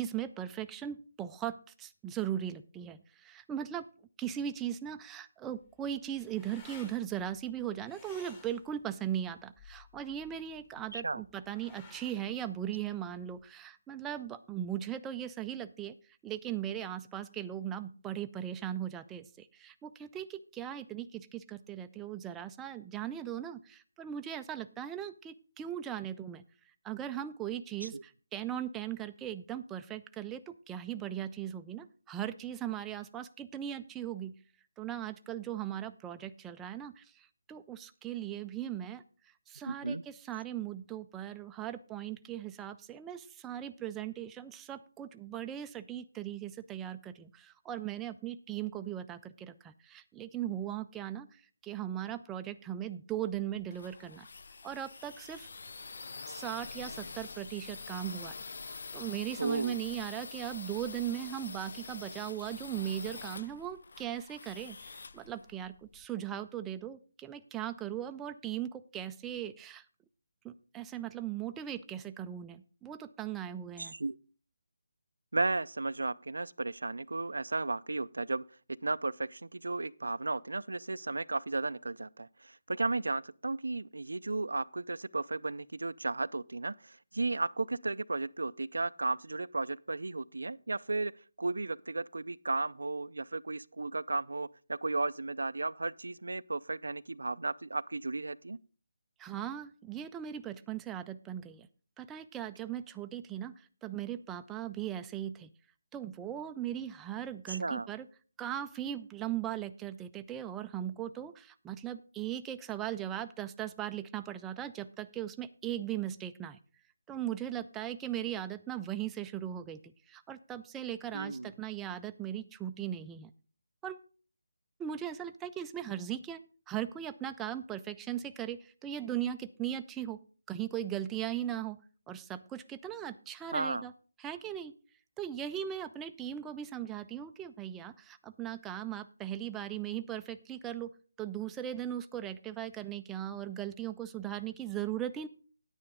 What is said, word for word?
चीज़ में परफेक्शन बहुत ज़रूरी लगती है। मतलब किसी भी चीज़ ना अ, कोई चीज़ इधर की उधर ज़रा-सी भी हो जाए ना तो मुझे बिल्कुल पसंद नहीं आता। और ये मेरी एक आदत अच्छा। पता नहीं अच्छी है या बुरी है मान लो। मतलब मुझे तो ये सही लगती है, लेकिन मेरे आस-पास के लोग ना बड़े परेशान हो जाते हैं इससे। वो कहते हैं कि क्या इतनी किच-किच करते रहते हो, ज़रा-सा जाने दो ना। पर मुझे ऐसा लगता है ना कि क्यों जाने दूँ मैं? अगर हम कोई चीज़ जी, टेन ऑन टेन करके एकदम परफेक्ट कर ले तो क्या ही बढ़िया चीज़ होगी ना। हर चीज़ हमारे आस-पास कितनी अच्छी होगी। तो ना आजकल जो हमारा प्रोजेक्ट चल रहा है ना, तो उसके लिए भी मैं सारे हुँ, के सारे मुद्दों पर हर पॉइंट के हिसाब से मैं सारी प्रेज़ेंटेशन सब कुछ बड़े सटीक तरीके से तैयार कर रही हूँ और मैंने अपनी टीम को भी बता कर के रखा है। लेकिन हुआ क्या ना कि हमारा प्रोजेक्ट हमें दो दिन में डिलीवर करना है और अब तक सिर्फ़ साठ या सत्तर प्रतिशत काम हुआ है। तो मेरी समझ ओह! में नहीं आ रहा कि अब दो दिन में हम बाकी का बचा हुआ जो मेजर काम है वो कैसे करें? मतलब कि यार कुछ सुझाव तो दे दो कि मैं क्या करूँ अब और टीम को कैसे उम, ऐसे मतलब मोटिवेट कैसे करूँ उन्हें? वो तो तंग आए हुए हैं। जी। मैं समझ रहा हूँ आपकी ना इस परेशानी को। ऐसा वाक़ई होता है जब इतना परफ़ेक्शन की जो एक भावना होती है ना, उस वज़ह से समय काफ़ी ज़्यादा निकल जाता है। पर क्या मैं जान सकता हूँ कि ये जो आपको एक तरह से परफ़ेक्ट बनने की जो चाहत होती है ना, ये आपको किस तरह के प्रोजेक्ट पे होती है? क्या काम से जुड़े प्रोजेक्ट पर ही होती है या फिर कोई भी व्यक्तिगत कोई भी काम हो या फिर कोई स्कूल का काम हो या कोई और ज़िम्मेदारी, आप हर चीज़ में परफ़ेक्ट रहने की भावना आपसे आपकी जुड़ी रहती है? हाँ, ये तो मेरी बचपन से आदत बन गई है। पता है क्या? जब मैं छोटी थी ना, तब मेरे पापा भी ऐसे ही थे। तो वो मेरी हर अच्छा। गलती पर काफ़ी लंबा लेक्चर देते थे और हमको तो मतलब एक-एक सवाल जवाब दस दस बार लिखना पड़ता था, जब तक कि उसमें एक भी मिस्टेक ना आए। तो मुझे लगता है कि मेरी आदत ना वहीं से शुरू हो गई थी और तब से लेकर आज तक हुँ। ना ये आदत मेरी छूटी नहीं है। और मुझे ऐसा लगता है कि इसमें हर्ज़ी क्या है? हर कोई अपना काम परफ़ेक्शन से करे, तो ये दुनिया कितनी अच्छी हो, कहीं कोई गलतियाँ ही ना हो और सब कुछ कितना अच्छा हाँ। रहेगा, है कि नहीं? तो यही मैं अपने टीम को भी समझाती हूँ कि भैया अपना काम आप पहली बारी में ही परफ़ेक्टली कर लो, तो दूसरे दिन उसको रेक्टिफ़ाई करने की और गलतियों को सुधारने की ज़रूरत ही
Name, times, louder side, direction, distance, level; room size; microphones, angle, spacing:
voice 1, 0.0-3.9 4.2-16.0 16.2-26.4 26.8-34.3 34.8-39.0 39.5-54.3 54.6-55.5 56.3-58.4 58.9-64.8 65.1-69.9 70.4-73.9 99.2-101.7 102.0-105.5 105.9-108.1 108.4-116.6 117.1-123.3 123.8-124.0 124.8-126.4 126.7-130.2 130.5-131.8 132.1-133.9 134.2-134.7 135.2-140.9 141.2-145.3, right 11 dB, 10° right, 0.4 m, -38 dB
sound 1, 5.5-13.4, left 4 dB, 20° left, 1.6 m, -56 dB
voice 2, 10.9-11.2 27.8-28.0 39.7-40.0 59.4-59.8 73.8-74.2 75.3-78.4 78.8-91.1 91.4-98.6 107.5-107.9 121.1-121.5 133.5-133.9, right 3 dB, 85° right, 0.4 m, -34 dB
sound 2, 53.3-66.1, left 4 dB, 60° left, 0.5 m, -46 dB
9.8 x 9.5 x 3.7 m
figure-of-eight pair, 160°, 0 cm